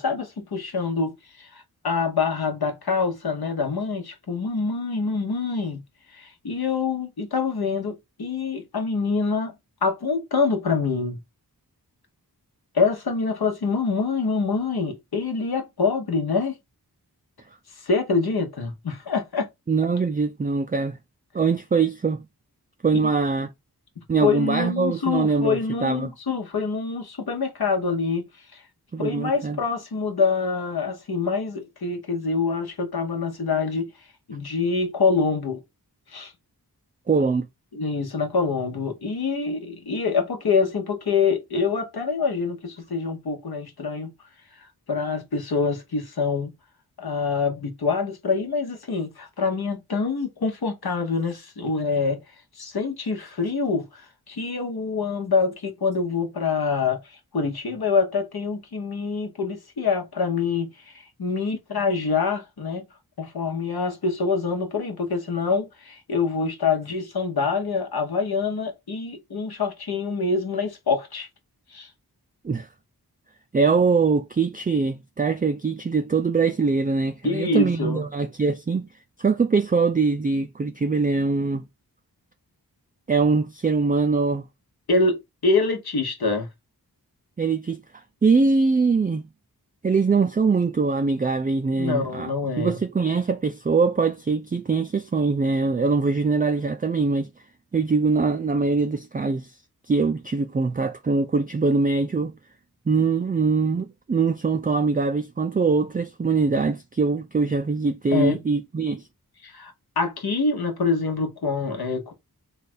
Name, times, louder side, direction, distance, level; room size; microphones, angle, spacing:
voice 1, 0.0-5.8 6.1-9.5 9.8-11.2 12.7-16.6 17.8-19.5 23.0-23.1 24.2-28.6 29.0-33.9 34.3-35.6 36.1-36.3 37.7-44.1 44.6-46.5 47.0-52.2 52.6-62.8 63.2-71.3 71.7-71.9 77.2-78.0 84.9-86.5 91.8-92.8 108.1-108.4 109.4-112.1, left 4 dB, 75° left, 1.0 m, -25 dB
voice 2, 19.7-21.0 21.3-22.2 22.8-23.5 24.1-26.1 28.9-29.6 37.1-37.5 72.4-72.7 73.5-78.9 79.2-81.6 83.1-84.5 87.4-87.8 88.2-89.3 89.8-92.3 92.6-97.3 97.7-99.5 99.9-102.4 102.9-109.0, right 4 dB, 25° right, 0.3 m, -22 dB
3.3 x 2.4 x 4.2 m
wide cardioid pair, 75°, 38 cm